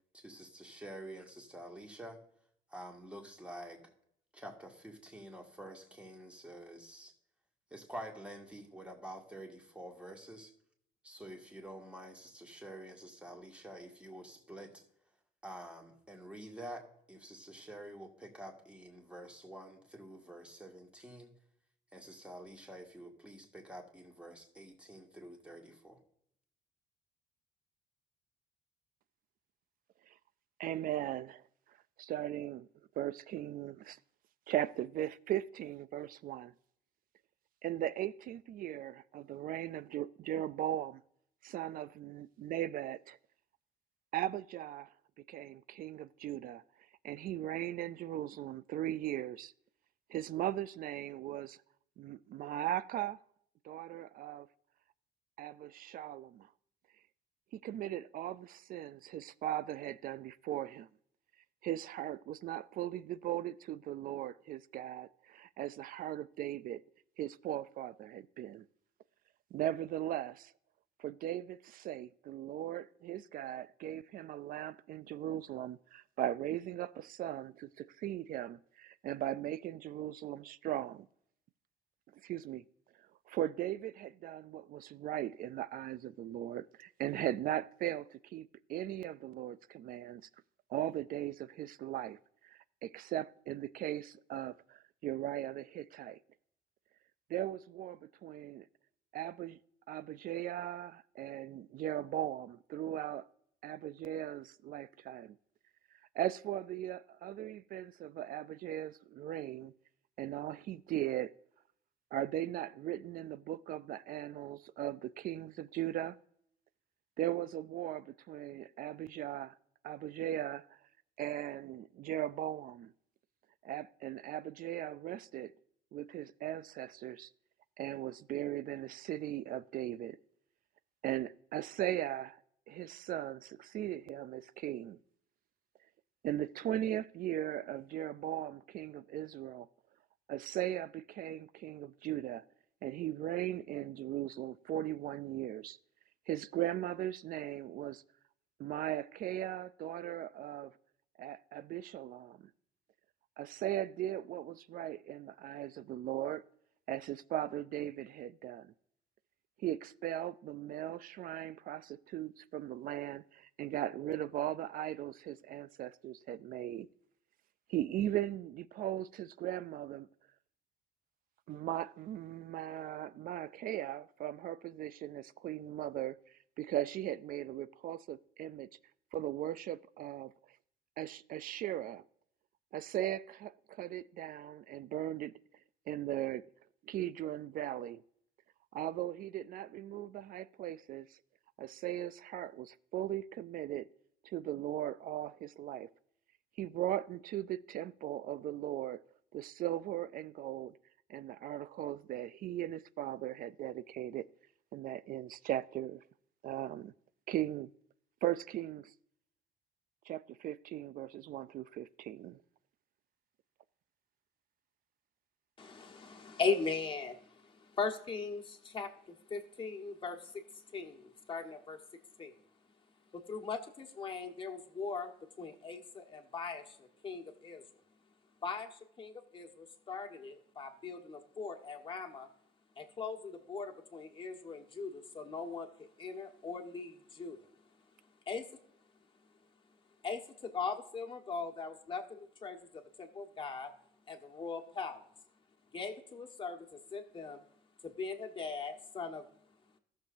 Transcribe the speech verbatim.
to Sister Sherry and Sister Alicia. Um, looks like chapter fifteen of First Kings is, is quite lengthy with about thirty-four verses. So if you don't mind, Sister Sherry and Sister Alicia, if you will split um, and read that. If Sister Sherry will pick up in verse one through verse seventeen, and Sister Alicia, if you will please pick up in verse eighteen through thirty-four. Amen. Starting First Kings chapter fifteen, verse one. In the eighteenth year of the reign of Jeroboam, son of Nebat, Abijah became king of Judah, and he reigned in Jerusalem three years. His mother's name was Maacah, daughter of Abishalom. He committed all the sins his father had done before him. His heart was not fully devoted to the Lord his God, as the heart of David his forefather had been. Nevertheless, for David's sake, the Lord his God gave him a lamp in Jerusalem by raising up a son to succeed him and by making Jerusalem strong. Excuse me. For David had done what was right in the eyes of the Lord and had not failed to keep any of the Lord's commands all the days of his life, except in the case of Uriah the Hittite. There was war between Abijah and Jeroboam throughout Abijah's lifetime. As for the other events of Abijah's reign and all he did, are they not written in the book of the annals of the kings of Judah? There was a war between Abijah, Abijah and Jeroboam, and Abijah rested with his ancestors and was buried in the city of David. And Asaiah, his son, succeeded him as king. In the twentieth year of Jeroboam, king of Israel, Asaiah became king of Judah, and he reigned in Jerusalem forty-one years. His grandmother's name was Maacah, daughter of Abishalom. Asaiah did what was right in the eyes of the Lord, as his father David had done. He expelled the male shrine prostitutes from the land and got rid of all the idols his ancestors had made. He even deposed his grandmother Ma- Ma- Maacah from her position as queen mother because she had made a repulsive image for the worship of Ash- Asherah. Asaiah cut, cut it down and burned it in the Kidron Valley. Although he did not remove the high places, Asaiah's heart was fully committed to the Lord all his life. He brought into the temple of the Lord the silver and gold and the articles that he and his father had dedicated. And that ends chapter um, King, First Kings, chapter fifteen, verses one through fifteen. Amen. First Kings chapter fifteen, verse sixteen, starting at verse sixteen. But through much of his reign, there was war between Asa and Baasha, king of Israel. Baasha, king of Israel, started it by building a fort at Ramah and closing the border between Israel and Judah so no one could enter or leave Judah. Asa, Asa took all the silver and gold that was left in the treasures of the temple of God and the royal palace, gave it to his servants, and sent them to Ben-Hadad, son of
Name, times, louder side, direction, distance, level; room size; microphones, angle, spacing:
voice 1, 0.1-2.2 2.7-3.8 4.3-7.1 7.7-10.5 11.0-14.8 15.4-21.3 21.9-26.0, right 1 dB, 5° right, 2.0 m, -48 dB
voice 2, 30.6-31.4 32.0-32.7 33.0-34.0 34.5-36.5 37.6-41.0 41.4-43.2 44.1-44.9 45.3-46.6 47.0-49.5 50.1-51.6 52.0-53.2 53.6-54.5 55.4-56.5 57.5-60.9 61.6-66.8 67.2-68.6 69.5-70.5 71.0-81.1 82.2-82.6 83.3-90.3 90.7-92.2 92.5-96.2 97.3-98.7 99.1-99.6 99.9-103.3 103.6-105.4 106.1-109.7 110.2-111.3 112.1-116.2 117.2-119.5 119.8-120.8 121.2-122.9 123.6-125.5 125.9-127.3 127.8-130.2 131.0-132.4 132.7-135.0 136.2-139.7 140.3-142.4 142.8-145.8 146.3-148.0 148.6-150.7 151.2-152.4 153.4-156.4 156.9-158.7 159.6-166.9 167.7-170.1 171.5-176.2 176.6-178.7 179.1-180.3 181.0-182.0 182.7-185.3 185.9-186.4 186.8-188.0 188.7-191.1 191.6-193.9 194.2-195.9 196.6-199.0 199.3-200.7 201.1-204.3 204.7-206.0 206.4-206.9 207.3-207.7 208.2-208.9 210.1-212.4, right 13 dB, 55° right, 0.4 m, -38 dB
voice 3, 215.6-221.8 222.2-222.3 223.1-225.1 225.4-227.6 228.4-232.3 232.8-237.4 238.3-238.5 240.0-243.7 244.1-245.0 245.7-247.4 247.8-249.2, left 4 dB, 30° left, 1.4 m, -40 dB
15.5 x 6.7 x 2.6 m
cardioid pair, 110°, 17 cm